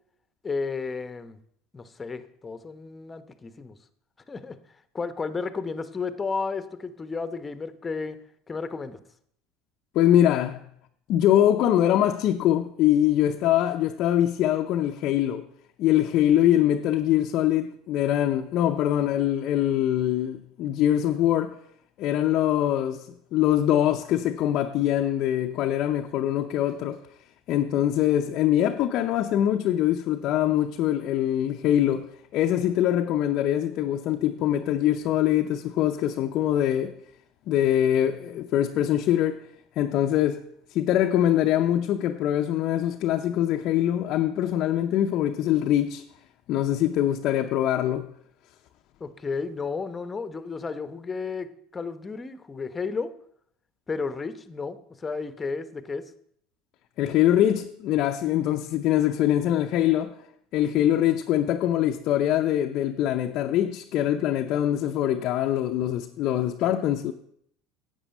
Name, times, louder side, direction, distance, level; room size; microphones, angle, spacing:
voice 1, 0.4-1.4 1.7-3.8 4.3-4.6 4.9-8.2 8.5-9.0 49.0-53.1 53.9-56.1, left 4 dB, 25° left, 0.9 m, -33 dB
voice 2, 9.9-10.6 11.1-15.4 15.8-21.6 22.0-23.0 23.3-27.0 27.5-37.0 37.5-39.4 39.8-40.4 40.7-46.0 46.5-48.1 57.0-60.1 60.5-67.1, left 11 dB, 60° left, 0.6 m, -23 dB
10.0 x 8.2 x 5.4 m
supercardioid pair, 90°, 0 cm